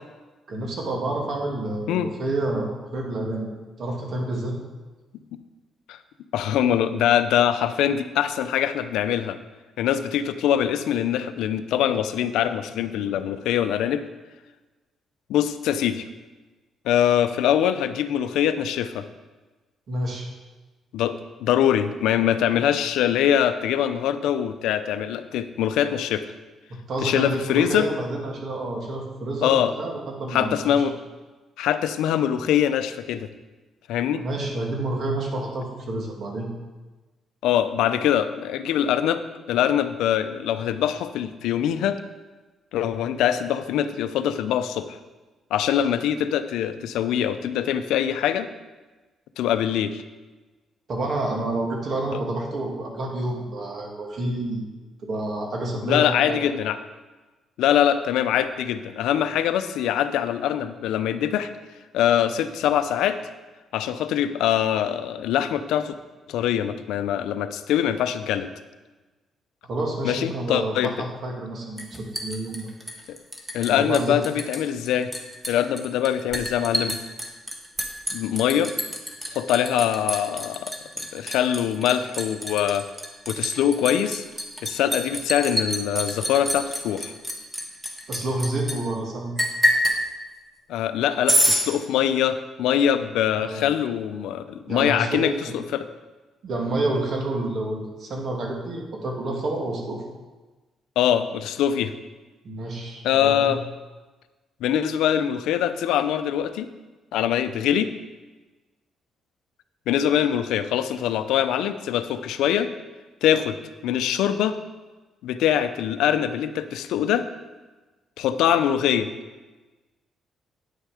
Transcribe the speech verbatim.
كان نفسي ابقى بعرف اعمل امم ملوخيه ملوخيه بالارانب. تعرف تتعمل ازاي؟ ملو- ده ده حرفيا دي احسن حاجه احنا بنعملها. الناس بتيجي تطلبها بالاسم لان إح- لان طبعا المصريين انت عارف مشهورين بالملوخيه والارانب. بص يا سيدي، آه في الاول هتجيب ملوخيه تنشفها. ماشي. ض- ضروري ما, ما تعملهاش اللي هي تجيبها النهارده وتعمل، لا ت- ملوخيه تنشفها. انت قصدك تشيلها انا في اجيب ملوخيه الفريزر. وبعدين اشيلها اه اشيلها في الفريزر وبتاع اه لحد حتى ما اسمها تنشف؟ حتى اسمها ملوخيه ناشفه كده، فاهمني؟ ماشي، اجيب ملوخيه ناشفه واحطها في الفريزر بعدين. اه بعد كده تجيب الارنب. الارنب آه، لو هتذبحه في في يوميها، لو انت عايز تذبحه في يوميها يفضل تذبحه الصبح، عشان لما تيجي تبدا ت- تسويه او تبدا تعمل فيه اي حاجه تبقى بالليل. طب انا انا لو جبت الارنب وذبحته قبلها بيوم ده هيبقى في تبقى حاجه لا سلبيه لا يعني عادي ولا؟ جدا. لا لا لا تمام عادي جدا. اهم حاجه بس يعدي على الارنب لما يتذبح آه ست سبع ساعات، عشان خاطر يبقى اللحمه بتاعته طريه. ما ما- ما- لما تستوي ما ينفعش تجلد. خلاص ماشي، ممكن ماشي ابقى اذبحها طيب. الفجر مثلا في اليوم ده. الارنب بقى وبعدين؟ ده بيتعمل ازاي؟ الارنب ده بقى بيتعمل ازاي يا معلم؟ ميه، تحط عليها خل وملح و... وتسلقه كويس. السلقه دي بتساعد ان الزفاره بتاعته تروح. اسلقه في زيت وسمنه؟ آه لا لا تسلقه في ميه، ميه اه، بخل يعني وميه اكنك اسلقه بتسلق فرق. يعني الميه والخل وال- والسمنه والحاجات دي احطها كلها في طبق واسلقه فيه؟ اه وتسلقه فيها. ماشي، وبعدين؟ آه بالنسبه بقى للملوخيه ده هتسيبها على النار دلوقتي على ما تغلي. بالنسبه بقى للملوخيه خلاص انت طلعتها يا معلم، تسيبها تفك شويه، تاخد من الشوربه بتاعه الارنب اللي انت بتسلقه ده تحطها على الملوخيه.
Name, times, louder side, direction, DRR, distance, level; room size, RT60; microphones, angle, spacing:
voice 1, 0.5-3.5 3.8-4.5 19.9-20.3 26.7-30.8 34.2-36.5 50.9-56.5 69.7-72.7 73.7-74.2 88.1-89.3 93.4-93.7 94.7-95.3 96.4-100.0 102.4-103.6, right 2 dB, 55° right, 0 dB, 2.1 m, -29 dB
voice 2, 6.3-9.4 9.8-14.0 15.3-16.0 16.8-19.1 20.9-21.1 21.4-26.2 27.0-27.9 29.4-29.7 30.3-31.0 31.6-33.3 33.9-34.2 37.4-39.2 39.5-42.0 42.7-45.0 45.5-48.5 49.4-50.0 55.8-56.8 57.6-61.5 61.9-63.2 63.7-65.9 66.3-68.5 70.0-70.9 73.1-73.2 73.5-75.1 75.5-77.0 78.1-78.7 79.3-80.7 81.1-82.9 83.3-84.2 84.6-87.1 90.7-95.8 101.0-101.9 103.0-103.6 104.6-106.7 107.1-107.9 109.9-112.7 113.2-113.6 113.8-114.6 115.2-117.3 118.2-119.1, left 10 dB, 90° left, 11 dB, 0.5 m, -23 dB
Liquid, 71.8-73.7 73.9-74.6 74.9-88.8 89.4-90.0 91.3-91.6, equal, 10° right, 1.5 m, -26 dB
9.4 x 6.4 x 4.8 m, 1.2 s
cardioid pair, 90°, 0 cm